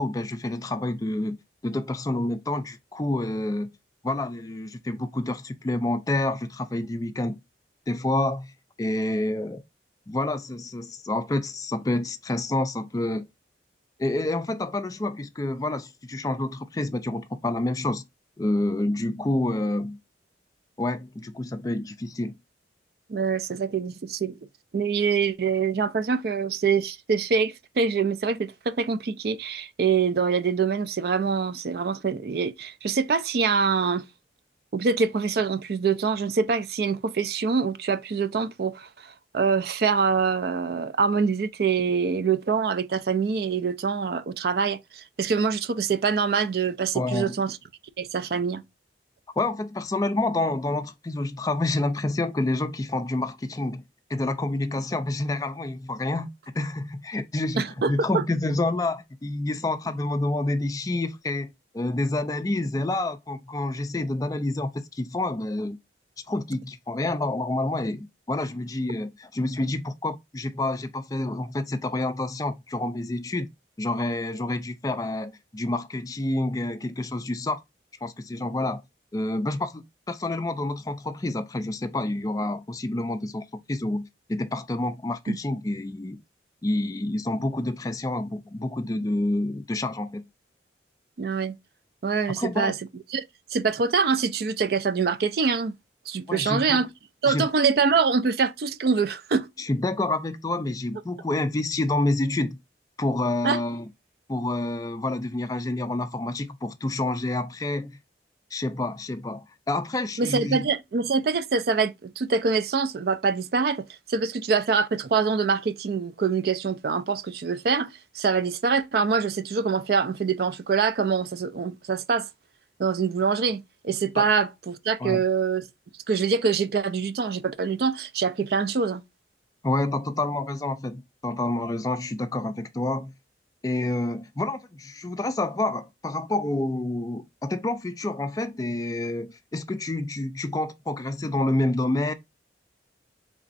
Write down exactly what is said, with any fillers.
ben, je fais le travail de, de deux personnes en même temps. Du coup, euh, voilà, les- je fais beaucoup d'heures supplémentaires, je travaille des week-ends des fois. Et euh, voilà, c'est, c'est- c'est- en fait, ça peut être stressant, ça peut... Et, et en fait, t'as pas le choix, puisque voilà, si tu changes d'entreprise, bah, tu retrouves pas la même chose. Euh, du coup, euh, ouais, du coup, ça peut être difficile. Euh, c'est ça qui est difficile. Mais il j'ai l'impression que c'est c'est fait exprès. Je- Mais c'est vrai que c'est très très compliqué. Et dans, il y a des domaines où c'est vraiment, c'est vraiment très. et Je sais pas s'il y a un. Ou peut-être les professeurs ont plus de temps. Je ne sais pas s'il y a une profession où tu as plus de temps pour euh, faire euh, harmoniser tes, le temps avec ta famille et le temps euh, au travail. Parce que moi, je trouve que c'est pas normal de passer plus de Ouais. temps avec sa famille. Ouais, en fait, personnellement, dans, dans l'entreprise où je travaille, j'ai l'impression que les gens qui font du marketing et de la communication, ben, généralement, ils ne font rien. Je, je trouve que ces gens-là, ils sont en train de me demander des chiffres et euh, des analyses. Et là, quand, quand j'essaie de d'analyser en fait ce qu'ils font, eh ben, je trouve qu'ils qu'ils font rien nor- normalement. Et voilà, je me dis, euh, je me suis dit pourquoi j'ai pas, j'ai pas fait en fait cette orientation durant mes études. J'aurais, j'aurais dû faire euh, du marketing, euh, quelque chose du sort. Je pense que ces gens, voilà. Euh, ben, je pense personnellement dans notre entreprise. Après, je sais pas, il y aura possiblement des entreprises où les départements marketing, ils, ils, ils ont beaucoup de pression, beaucoup, beaucoup de, de, de charges en fait. Ah ouais, ouais, je Après, sais pas, voilà, c'est c'est pas trop tard, hein, si tu veux, tu as qu'à faire du marketing, hein. Tu peux ouais, j'ai changer, hein. beaucoup, Tant, j'ai, tant qu'on n'est pas mort, on peut faire tout ce qu'on veut. je suis d'accord avec toi, mais j'ai beaucoup investi dans mes études pour, euh, pour euh, voilà, devenir ingénieur en informatique, pour tout changer après. Je sais pas, je sais pas. Après, je, Mais ça veut pas je- dire, mais ça veut pas dire que ça, ça va être, toute ta connaissance va pas disparaître. C'est parce que tu vas faire après trois ans de marketing ou communication, peu importe ce que tu veux faire, ça va disparaître. Par moi, je sais toujours comment faire, on fait des pains au chocolat, comment ça se, on- ça se passe dans une boulangerie. Et c'est ah, pas pour ça ouais. que, ce que je veux dire que j'ai perdu du temps. J'ai pas perdu du temps, j'ai appris plein de choses. Ouais, t'as totalement raison en fait. Totalement raison, je suis d'accord avec toi. Et euh, voilà, en fait, je voudrais savoir par rapport au, à tes plans futurs, en fait, et euh, est-ce que tu, tu, tu comptes progresser dans le même domaine?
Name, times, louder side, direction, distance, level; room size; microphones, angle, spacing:
voice 1, 0.0-1.4 1.6-3.7 4.0-7.4 7.9-8.5 8.8-9.6 10.1-13.3 14.0-18.0 18.4-20.0 20.8-22.4 46.9-47.4 49.4-53.8 54.1-56.3 56.5-65.8 66.3-73.5 73.8-77.6 78.0-78.8 79.1-86.2 86.6-90.2 92.4-92.8 96.3-96.8 97.3-97.5 99.6-102.6 103.0-103.9 104.3-108.0 108.5-110.6 124.2-124.3 125.0-125.2 129.6-133.1 133.6-142.1, left 2 dB, 20° left, 0.3 m, -28 dB
voice 2, 23.1-24.4 24.7-34.0 34.7-47.6 48.0-48.6 57.5-58.2 85.3-85.4 91.2-91.6 92.0-92.7 93.1-93.2 93.5-95.8 96.1-96.9 97.2-99.5 103.4-103.6 110.2-122.3 122.8-125.6 126.1-129.0, right 5 dB, 55° right, 0.4 m, -25 dB
4.0 x 3.4 x 2.5 m
head